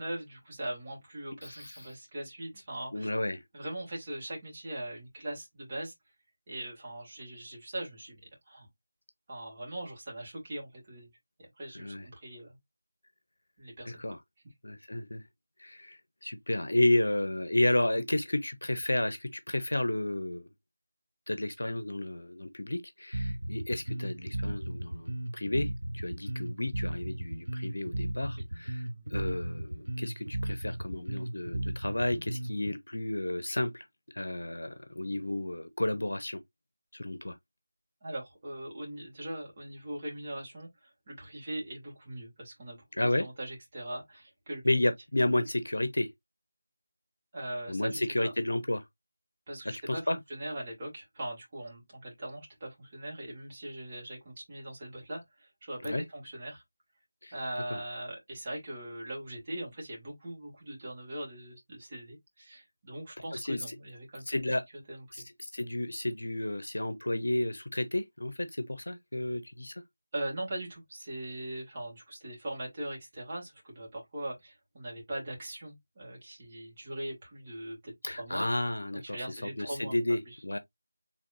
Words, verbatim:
neuf, du coup ça a moins plu aux personnes qui sont passées classe huit, enfin, Ouais, ouais. vraiment en fait, heu, chaque métier a une classe de base et heu, enfin j'ai j'ai vu ça, je me suis dit: «Mais enfin vraiment genre ça m'a choqué en fait au début» et après j'ai juste Ouais. compris, heu les personnes quoi. D'accord. Ouais, ça ça super et heu et alors, qu'est-ce que tu préfères? Est-ce que tu préfères le tu as de l'expérience dans le dans le public et est-ce que tu as de l'expérience donc dans le privé? Tu as dit que oui, tu es arrivé du du privé au départ. Oui. Heu, qu'est-ce que tu préfères comme ambiance de de travail? Qu'est-ce qui est le plus, heu, simple, heu, au niveau, heu, collaboration, selon toi? Alors, heu, au ni déjà au niveau rémunération, le privé est beaucoup mieux parce qu'on a beaucoup Ah plus ouais? d'avantages et cetera que le Mais il y a public. il y a moins de sécurité. Heu, Moins ça de je sais pas. sécurité de l'emploi. Parce que Ah tu j'étais pas penses pas? fonctionnaire à l'époque, enfin du coup en tant qu'alternant j'étais pas fonctionnaire et même si j'ai j'avais continué dans cette boîte-là, j'aurais pas été Ouais. fonctionnaire. D'accord. Heu et c'est vrai que là où j'étais en fait, il y avait beaucoup, beaucoup de turnover de de CDD. Donc je Pourquoi pense que c'est non, c'est il y avait quand même c'est plus de de la sécurité dans le privé. c'est c'est du c'est du, heu, c'est employé, heu, sous-traité en fait, c'est pour ça que tu dis ça? Heu, non pas du tout, c'est enfin du coup c'était des formateurs et cetera, sauf que, bah, parfois on n'avait pas d'action, heu, qui durait plus de peut-être trois mois, Ah donc il d'accord, fallait un c'est une sorte CDD de de trois mois, pas CDD. plus. Ouais.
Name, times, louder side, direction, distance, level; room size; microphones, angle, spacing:
voice 1, 0.0-3.1 3.5-5.9 6.5-8.2 8.5-8.7 9.3-11.1 11.4-12.6 13.6-14.0 38.0-42.8 43.2-44.6 47.3-48.3 49.5-56.6 57.3-64.4 64.9-65.3 70.1-78.5 78.9-80.0 80.3-80.4, right 1 dB, 30° right, 2.3 m, -40 dB
voice 2, 1.4-1.9 2.9-3.4 11.7-12.1 13.9-14.2 14.6-15.2 15.6-20.5 21.3-33.9 34.1-36.4 36.9-37.4 42.9-43.3 44.6-46.1 47.7-48.8 49.6-50.2 55.8-56.0 57.2-57.3 57.7-57.8 63.3-63.8 64.3-64.6 65.1-69.8 78.0-80.6, left 1 dB, 70° left, 0.7 m, -32 dB
Bass guitar, 23.1-32.7, right 1 dB, 70° right, 1.0 m, -35 dB
5.1 x 3.5 x 2.5 m
figure-of-eight pair, 165°, 0 cm